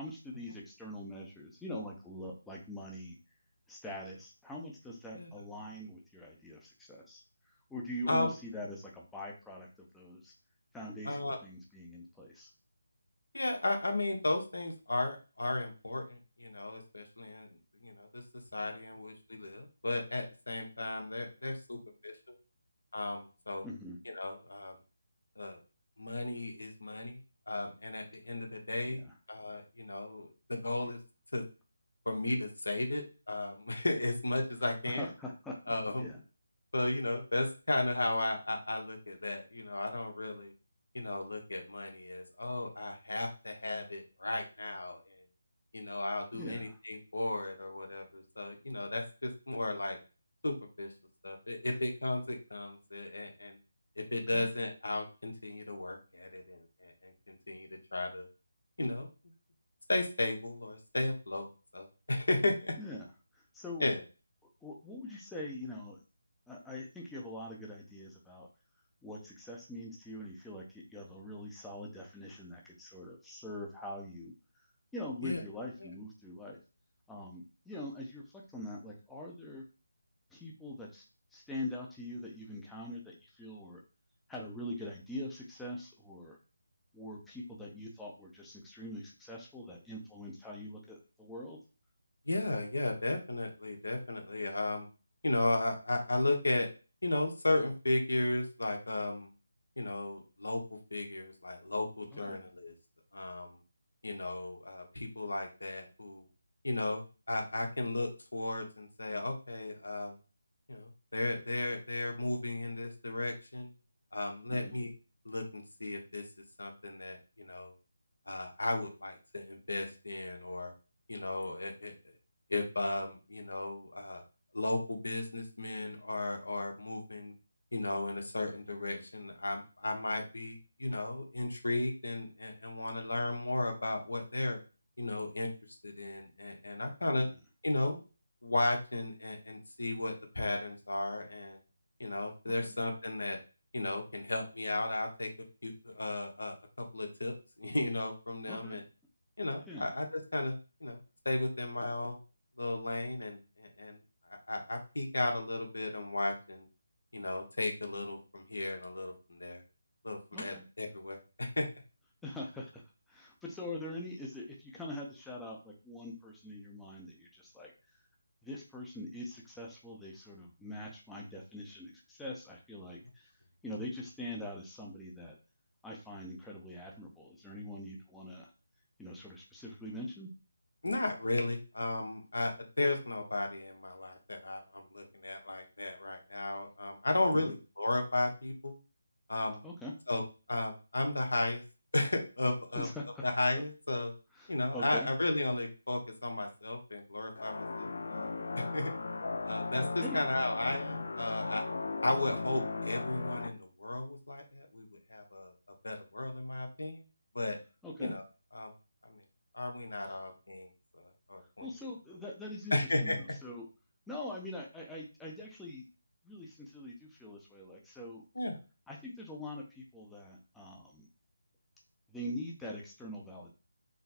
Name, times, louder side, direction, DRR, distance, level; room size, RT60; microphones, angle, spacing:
voice 1, 0.0-3.1 3.7-7.2 7.5-10.3 10.7-12.5 23.6-24.0 28.9-29.1 34.9-35.5 36.0-36.2 46.3-46.8 54.3-54.5 62.8-63.1 63.3-63.9 64.6-66.0 66.5-68.5 69.0-74.3 74.9-76.6 77.1-78.2 78.5-79.6 80.3-81.1 81.3-83.8 84.3-86.4 86.9-91.6 102.1-102.4 114.5-114.7 137.2-137.3 148.5-148.8 149.7-149.9 160.3-160.6 162.2-162.8 163.1-167.7 168.4-173.3 173.6-175.3 175.8-178.5 179.0-180.3 187.3-187.5 189.6-189.9 192.7-193.2 194.3-195.1 200.0-200.2 207.8-208.1 210.0-210.2 211.6-213.7 214.1-215.8 216.2-218.2 218.9-221.1 222.1-223.5, left 1 dB, 5° left, -3 dB, 0.6 m, -43 dB
voice 2, 11.0-11.4 13.3-18.2 18.5-22.3 22.9-23.7 24.1-24.8 25.4-25.6 26.0-27.2 27.5-29.0 29.3-31.0 31.3-31.4 32.0-35.1 35.7-36.1 36.7-40.5 40.9-45.2 45.7-50.0 50.4-50.9 51.2-53.6 54.0-58.2 58.8-59.1 59.9-61.5 61.7-62.7 63.8-64.0 75.2-75.4 92.3-94.9 95.2-96.7 97.0-99.3 99.8-100.6 100.9-102.7 103.1-103.6 104.0-106.3 106.6-110.2 110.7-113.7 114.1-114.9 115.2-116.2 116.6-117.7 118.3-120.7 121.1-121.9 122.5-124.2 124.5-127.3 127.7-134.6 135.0-135.5 135.8-137.3 137.6-138.0 138.4-141.6 142.0-143.4 143.7-145.3 145.6-146.6 146.9-148.8 149.4-151.0 151.2-152.2 152.6-154.0 154.3-156.7 157.1-159.6 160.0-161.7 180.8-188.8 189.3-189.6 190.1-190.2 190.5-191.6 191.9-192.9 193.2-194.1 194.5-198.9 199.4-201.6 202.0-205.5 205.8-207.0 207.3-207.6 208.0-208.2 208.5-208.7 209.0-209.2 209.5-210.7 211.0-211.7 212.7-213.2 218.3-218.6, left 2 dB, 85° left, 3 dB, 1.2 m, -34 dB
sound 1, 197.4-203.5, left 3 dB, 60° left, 0.5 m, -37 dB
4.0 x 2.2 x 4.2 m, 0.32 s
figure-of-eight pair, 165°, 0 cm